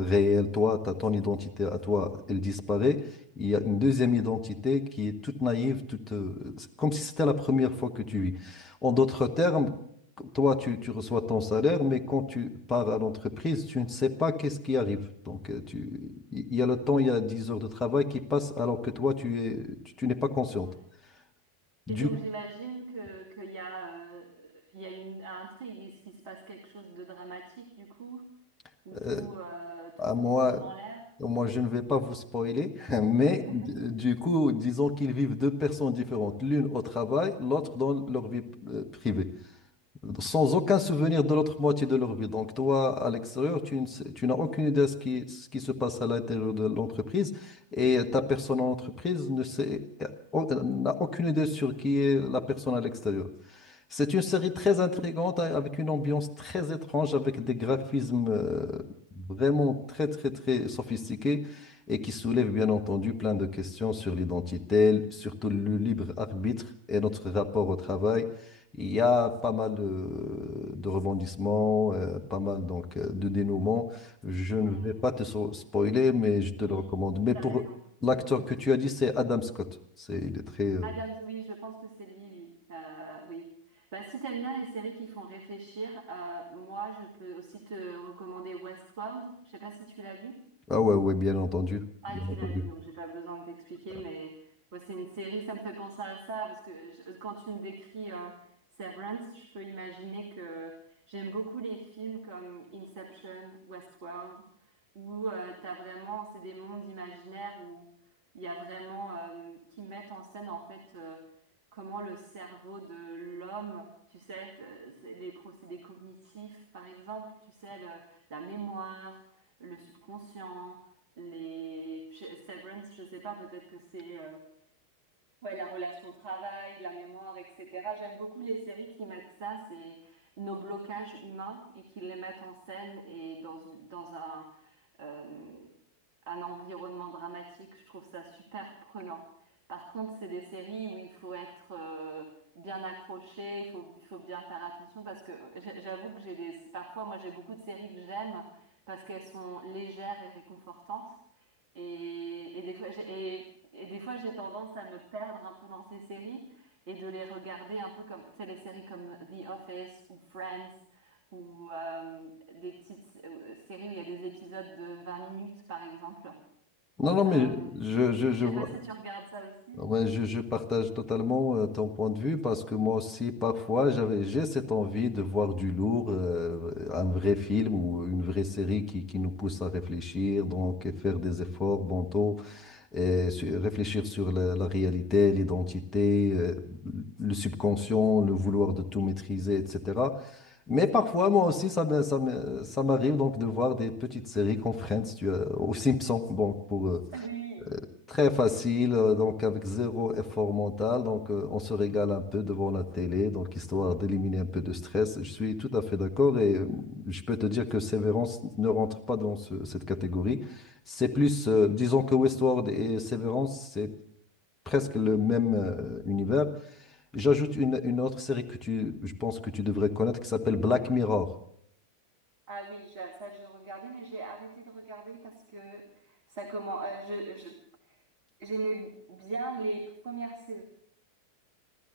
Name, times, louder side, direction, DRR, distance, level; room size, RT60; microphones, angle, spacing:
voice 1, 0.0-3.0 3.4-9.7 10.2-20.7 21.9-22.1 28.9-29.3 30.0-30.6 31.2-39.3 40.0-58.9 59.1-68.3 68.8-77.6 78.0-79.7 80.0-80.9 90.7-91.8 167.0-168.7 169.8-197.0 197.7-197.8 198.1-213.9 214.7-216.5 217.1-221.3, left 4 dB, 15° left, 2 dB, 1.3 m, -28 dB
voice 2, 21.9-28.3 28.8-29.9 30.2-31.0 33.2-33.9 74.6-75.0 76.6-76.9 77.3-77.8 78.1-78.5 80.8-90.4 92.0-98.5 98.8-104.4 104.9-107.9 108.3-111.2 111.7-119.2 119.6-120.8 121.2-124.4 125.4-135.7 136.3-142.3 142.5-151.5 151.7-153.5 153.7-166.4 167.2-167.7 168.4-169.8 197.1-197.7 222.5-227.5 227.9-228.0 228.4-230.6, right 3 dB, 45° right, 2 dB, 2.3 m, -41 dB
15.0 x 13.5 x 6.8 m, 0.68 s
figure-of-eight pair, 90°, 0 cm